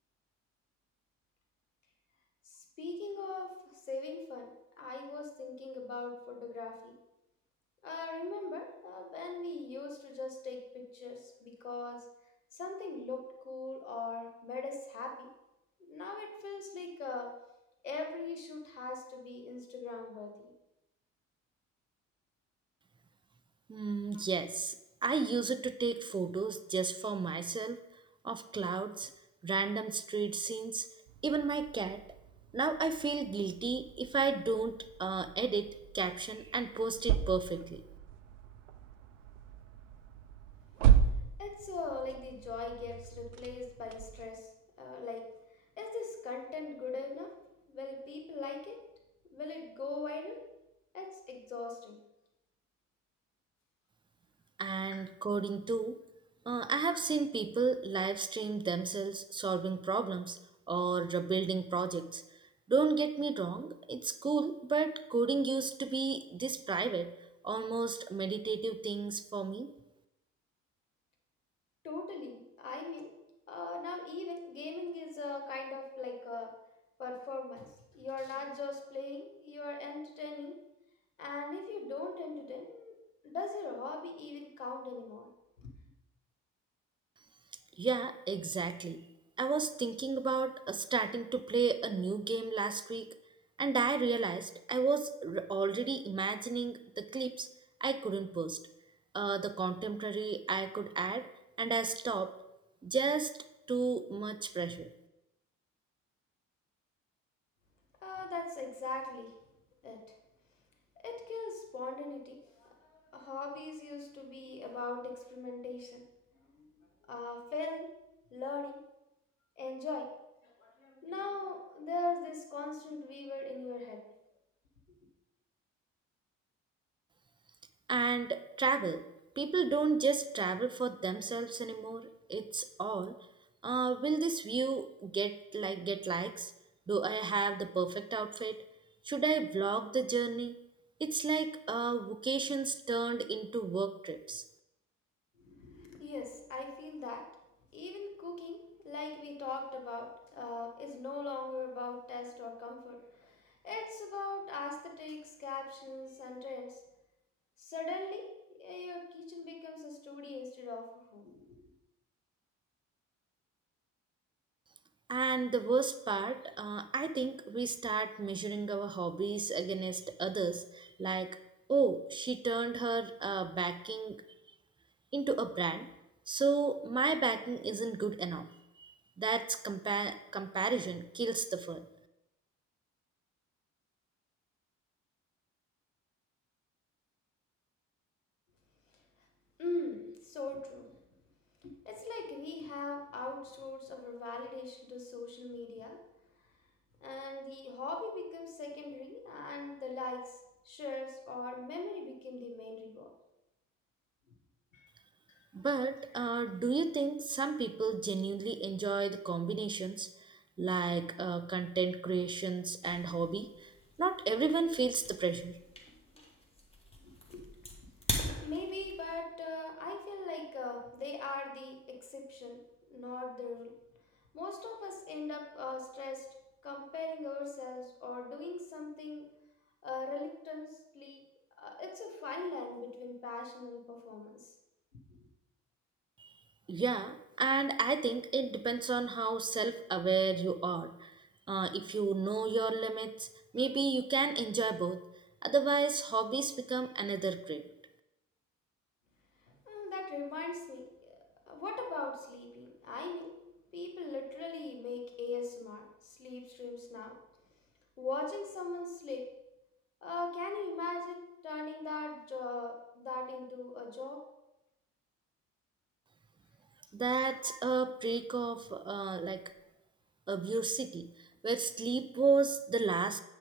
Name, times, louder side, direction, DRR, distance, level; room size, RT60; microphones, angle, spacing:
voice 1, 2.4-4.5 4.8-6.9 7.8-12.1 12.5-15.3 15.8-17.3 17.8-20.5 24.1-24.2 41.4-44.5 44.8-45.2 45.8-47.3 47.7-48.8 49.3-50.4 50.9-52.0 56.9-57.0 71.8-73.1 73.5-76.5 77.0-77.7 77.9-80.6 81.2-82.9 83.2-85.3 85.6-85.7 108.0-109.3 109.8-110.0 111.0-116.0 116.6-116.7 117.1-117.9 118.3-118.8 119.6-120.1 120.4-124.0 145.4-147.3 147.7-156.8 157.6-161.7 189.6-190.9 191.6-196.0 197.0-200.4 200.6-203.1 204.7-204.9 217.0-217.5 218.1-222.6 222.9-223.7 224.3-226.3 226.6-229.2 229.8-231.2 231.6-234.5 235.1-235.2 249.7-251.2 251.5-253.3 253.7-257.2 258.0-259.3 260.0-264.2 267.3-267.6, left 3 dB, 85° left, 4 dB, 0.9 m, -41 dB
voice 2, 23.7-24.7 25.0-27.8 28.2-29.1 29.4-30.9 31.2-32.0 32.5-37.8 54.6-56.0 56.5-60.4 60.7-62.2 62.7-67.1 67.4-69.7 87.8-89.1 89.4-93.1 93.6-97.5 97.8-98.6 99.1-101.3 101.6-102.3 102.8-103.3 103.7-104.9 127.9-129.0 129.4-133.2 133.6-136.5 136.9-138.6 139.0-140.6 141.0-144.4 165.1-171.4 171.7-174.2 175.1-175.9 176.3-178.5 178.8-181.9 205.5-213.7 214.0-215.6 236.2-236.3 236.7-243.3 243.5-245.0 245.4-247.6 266.9-269.4 270.3-273.2, right 4 dB, 15° right, 12 dB, 0.4 m, -33 dB
sound 1, 31.1-44.3, right 9 dB, 75° right, 0.5 m, -35 dB
sound 2, 212.8-219.2, left 1 dB, 15° left, 1.7 m, -42 dB
9.0 x 3.5 x 5.1 m, 0.90 s
figure-of-eight pair, 45°, 38 cm